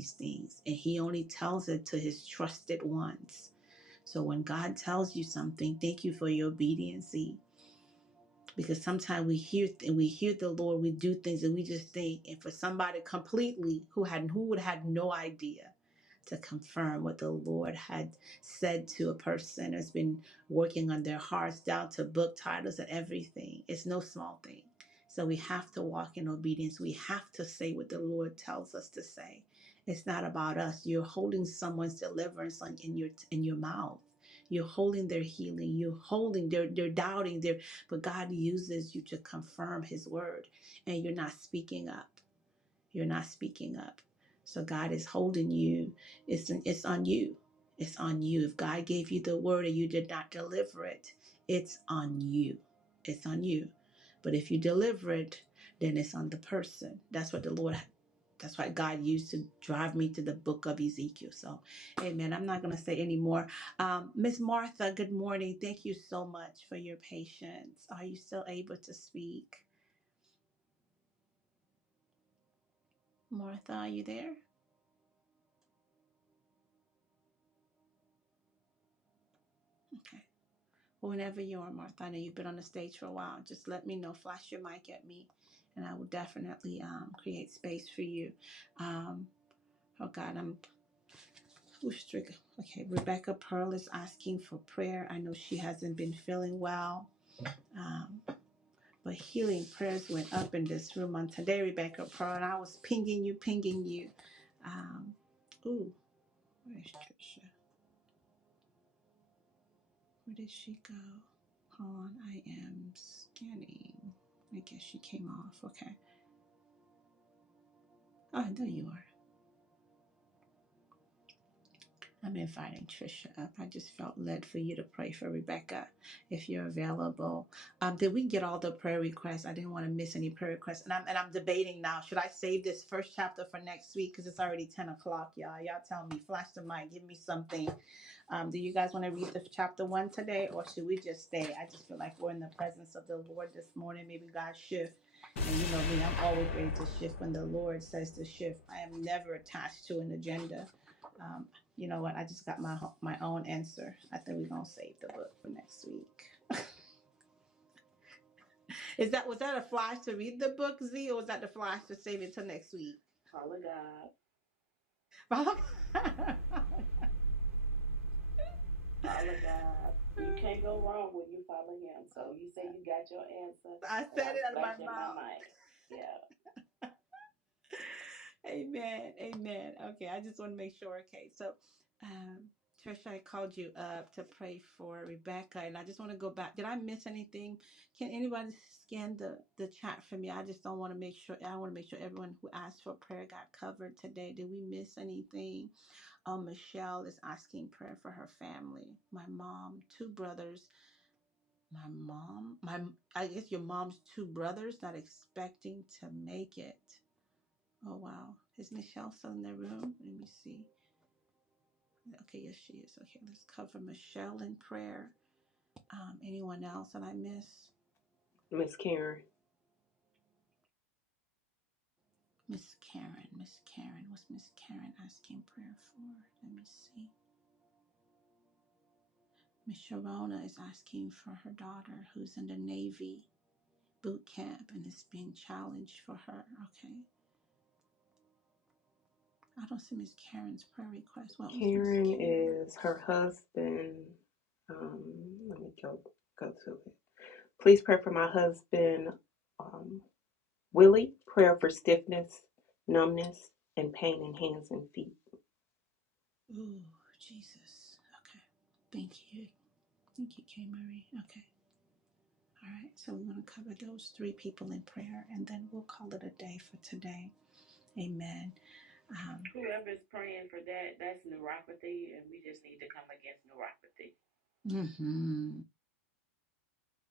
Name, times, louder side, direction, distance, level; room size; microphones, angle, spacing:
voice 1, 0.0-15.7 16.0-42.1 42.9-43.9 44.5-47.4 47.8-52.6 53.0-57.9 58.4-69.6 73.3-74.4 79.9-80.2 81.0-89.3 90.0-90.7 91.1-98.4 98.8-105.1 105.6-105.9 106.6-107.5 110.3-111.2 111.8-114.1 114.5-116.2 118.3-119.1 122.0-151.5 151.8-157.0 158.0-158.2 158.7-163.0 165.1-167.1 168.4-168.6 169.0-169.6 170.2-170.5 172.2-172.7 173.8-175.2 176.8-177.3 177.7-182.5 182.8-201.0 201.7-207.0 207.8-210.6 212.1-215.1 215.9-217.7 222.5-227.1 229.7-233.2 234.0-237.0 239.6-242.9 256.5-258.4 258.9-259.5 260.2-261.5 262.6-269.7 274.6-275.6, right 2 dB, 10° right, 0.5 m, -39 dB
sound 1, 145.4-148.5 148.8-148.9, left 4 dB, 70° left, 1.3 m, -36 dB
voice 2, 163.3-164.1 169.0-173.8 174.1-175.4 175.9-176.2 269.5-274.1, right 7 dB, 55° right, 1.3 m, -42 dB
sound 2, 165.5-170.9, right 2 dB, 80° right, 1.1 m, -34 dB
voice 3, 218.5-219.2 241.5-244.1 244.7-246.0 246.4-246.8 247.2-249.1 249.6-250.0 250.7-252.4 252.9-253.4 253.8-255.1, left 4 dB, 35° left, 0.8 m, -30 dB
3.5 x 2.2 x 2.3 m
hypercardioid pair, 105°, 7 cm